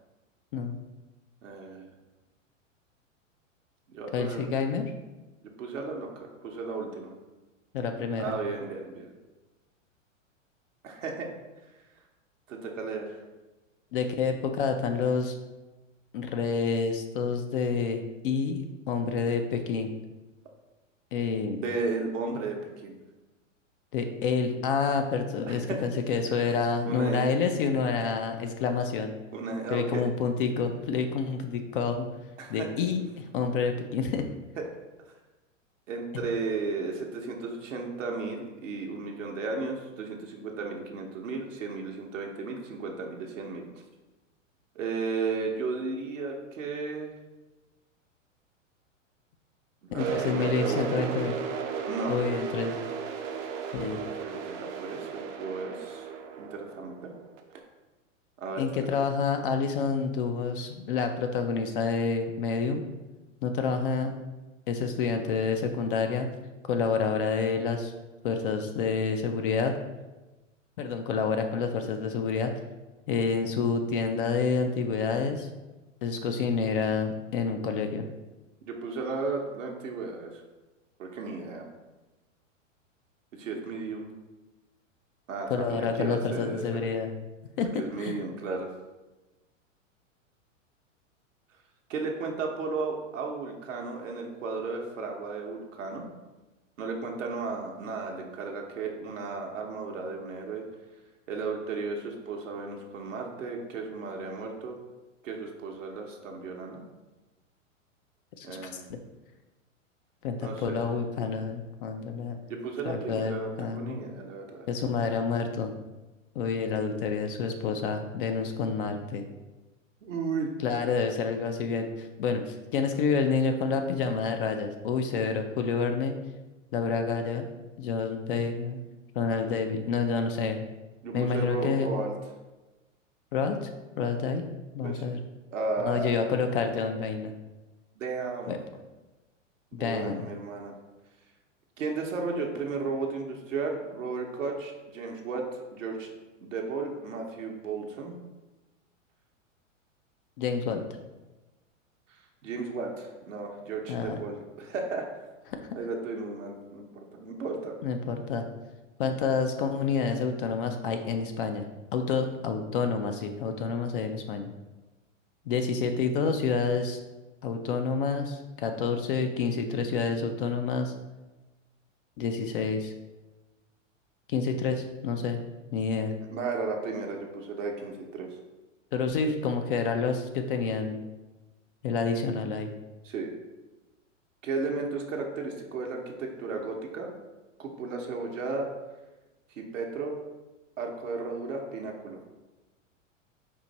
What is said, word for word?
Não. Eh, yo ¿Twitch y puse, Gamer? yo puse a la loca, puse la última. De la primera. Ah, bien, bien, bien. Te toca leer. ¿De qué época datan los restos de I, hombre de Pekín? Eh, Del hombre de Pekín. de él. Ah, perdón, es que pensé que eso era no una Una, L, sino una exclamación. una, Le vi ok. como un puntico, le vi como un puntico abajo, de I, hombre de Pekín. Entre setecientos ochenta mil y un millón de años, doscientos cincuenta mil, quinientos mil, cien mil, ciento veinte mil, cincuenta mil y cien mil. Eh, yo diría que... Entre cien mil y ciento veinte mil. Uy, No. entre. eh, Pues, pues, interesante. A ¿En qué ver, trabaja Alison Dubos, la protagonista de Medium? No trabaja, es estudiante de secundaria, colaboradora de las fuerzas de seguridad, perdón, colabora con las fuerzas de seguridad. En su tienda de antigüedades es cocinera en un colegio. yo puse la, la antigüedad, porque ni idea. ¿Y si es medium? Ah, también Colabora con quiero las hacer fuerzas de eso. seguridad. Porque es medium, claro. ¿Qué le cuenta Apolo a Vulcano en el cuadro de fragua de Vulcano? No le cuenta nada, nada, le encarga que una armadura de un héroe, el adulterio de su esposa Venus con Marte, que su madre ha muerto, que su esposa la están violando. Eh, Cuenta no sé, Polo Vulcano cuando la yo puse la fragua de quinta, no tengo ni Vulcano. idea, la Que verdad. su madre ha muerto. Uy, el adulterio de su esposa Venus con Marte. Uy. Claro, debe ser algo así bien. Bueno, ¿quién escribió El niño con la pijama de rayas? Uy, Severo, Julio Verne, Laura Gaya, John Day, Ronald David. No, yo no sé. Yo Me puse imagino Ro- que Roald. Ralt, Ralt Day. Vamos a Pues, ver. No, yo iba a ah, colocar John Reina. damn. Bueno, Bueno, mi vean. hermana. ¿Quién desarrolló el primer robot industrial? Robert Koch, James Watt, George Devol, Matthew Bolton. James Watt. James Watt, no, George Ah, Devol. Ahí la tuvimos mal, no importa, no importa. no importa. ¿Cuántas comunidades autónomas hay en España? Auto, autónomas, sí, autónomas hay en España. Diecisiete y dos ciudades autónomas, catorce, quince y tres ciudades autónomas, dieciséis, quince y tres, no sé, ni idea. No, era la primera, yo puse la de quince y tres. Pero sí, como que eran los que tenían el adicional ahí. Sí. ¿Qué elemento es característico de la arquitectura gótica? Cúpula cebollada, gipetro, arco de herradura, pináculo.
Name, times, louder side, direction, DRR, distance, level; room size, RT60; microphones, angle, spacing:
voice 1, 1.4-1.9 3.9-4.5 5.6-7.1 8.2-9.1 10.8-11.3 12.5-13.2 21.5-23.0 25.5-25.8 26.9-27.2 29.3-30.0 32.4-32.7 34.6-34.7 35.9-43.7 44.7-47.1 49.8-51.2 51.9-52.2 53.9-56.1 56.4-57.1 58.4-58.6 78.7-80.4 81.0-81.7 83.3-84.1 85.3-86.6 87.8-88.7 91.9-96.1 96.8-100.6 101.3-104.8 105.2-106.8 108.4-108.9 110.4-110.9 112.5-114.7 120.0-120.5 131.0-132.1 134.8-135.1 135.5-136.2 138.0-138.6 139.7-140.7 141.8-146.1 146.4-148.2 152.1-155.1 155.7-157.7 176.3-178.4 183.0-183.3 184.4-187.1 187.6-188.7 189.5-190.1 190.8-192.2, right 4 dB, 70° right, 1 dB, 0.9 m, -34 dB
voice 2, 4.1-4.8 7.7-8.3 13.9-15.4 16.1-18.6 18.9-19.9 21.1-21.6 23.9-29.1 29.7-32.1 32.5-34.3 49.9-51.4 52.1-52.8 53.7-54.0 58.6-62.8 63.4-64.1 64.7-66.3 66.7-67.9 68.2-69.7 70.8-72.5 73.1-75.5 76.0-78.0 85.5-87.1 87.6-87.7 88.0-88.2 108.4-109.0 110.2-112.4 112.9-114.0 114.7-115.8 116.4-119.3 120.6-126.2 126.7-127.5 127.8-128.8 129.2-130.6 131.1-131.9 133.3-133.7 134.0-134.4 134.7-135.2 135.8-137.3 138.5-138.6 139.7-140.3 150.4-150.8 153.9-154.2 155.6-155.7 157.8-158.5 159.0-161.7 161.9-164.5 165.5-167.0 167.4-170.9 172.2-172.9 174.3-175.4 175.7-176.1 178.9-181.0 181.8-182.7, left 5 dB, 45° left, 6 dB, 0.4 m, -28 dB
sound 1, 50.0-57.6, right 6 dB, 40° right, 0.5 m, -35 dB
4.5 x 2.5 x 4.0 m, 1.1 s
hypercardioid pair, 105°, 39 cm